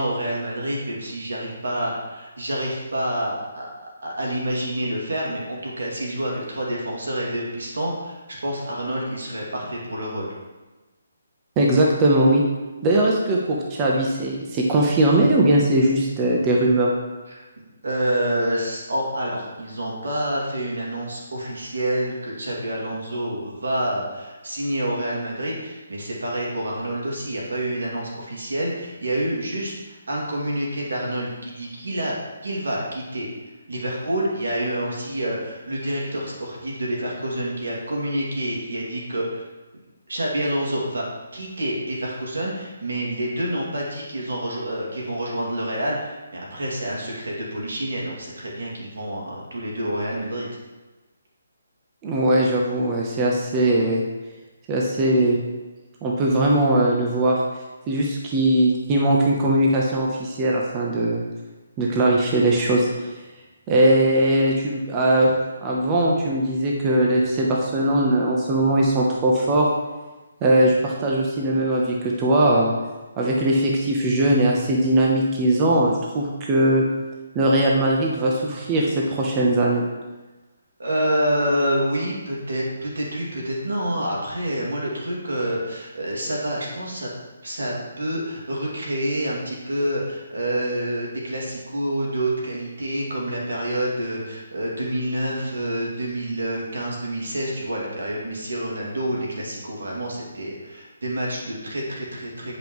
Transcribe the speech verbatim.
au Real Madrid, même si j'y arrive pas j'arrive pas à à à l'imaginer le faire, mais en tout cas, s'il joue avec trois défenseurs et deux pistons, je pense Arnold, il serait parfait pour le rôle. Exactement, oui. D'ailleurs, est-ce que pour Xavi, c'est c'est confirmé ou bien c'est juste, heu, des rumeurs? Heu, s en alors, ils ont pas fait une annonce officielle que Xabi Alonso va signer au Real Madrid, mais c'est pareil pour Arnold aussi. Il y a pas eu une annonce officielle. Il y a eu juste un communiqué d'Arnold qui dit qu'il a qu'il va quitter Liverpool. Il y a eu aussi, heu, le directeur sportif de Leverkusen qui a communiqué et qui a dit que Xabi Alonso va quitter Leverkusen, mais les deux n'ont pas dit qu'ils vont rejoint heu, qu'ils vont rejoindre le Real. Mais après, c'est un secret de polichinelle, on sait très bien qu'ils vont, heu, tous les deux au Real Madrid. Ouais, j'avoue, ouais, c'est assez c'est assez on peut vraiment, heu, le voir. C'est juste qu'il qu'il manque une communication officielle afin de de clarifier les choses. Et tu a avant, tu me disais que le F C Barcelone, en ce moment, ils sont trop forts. Heu, je partage aussi le même avis que toi. Heu, avec l'effectif jeune et assez dynamique qu'ils ont, je trouve que le Real Madrid va souffrir ces prochaines années. Heu, oui, peut-être peut-être oui, peut-être non, hein. Après, moi, le truc, heu heu, ça va je pense ça ça peut recréer un petit peu, heu, des classicos de haute qualité comme la période, heu heu, deux mille neuf, heu, deux mille quinze-deux mille seize, tu vois? La période Messi-Ronaldo, les classicos, vraiment, c'était des matchs de très, très, très, très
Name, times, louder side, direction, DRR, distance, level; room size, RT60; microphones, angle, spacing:
voice 1, 0.0-10.3 17.3-17.5 17.8-32.2 32.4-33.3 33.7-39.4 40.1-41.1 41.3-50.5 80.8-87.1 87.4-102.6, right 1 dB, 80° right, -3 dB, 2.4 m, -27 dB
voice 2, 11.6-12.4 12.8-16.9 52.0-54.0 54.7-55.4 56.0-57.4 57.9-61.2 61.8-63.1 63.7-65.3 65.6-69.7 70.4-72.7 73.2-76.8 77.3-79.8, right 1 dB, 20° right, -2 dB, 0.9 m, -20 dB
9.0 x 5.3 x 3.1 m, 1.2 s
hypercardioid pair, 160°, 0 cm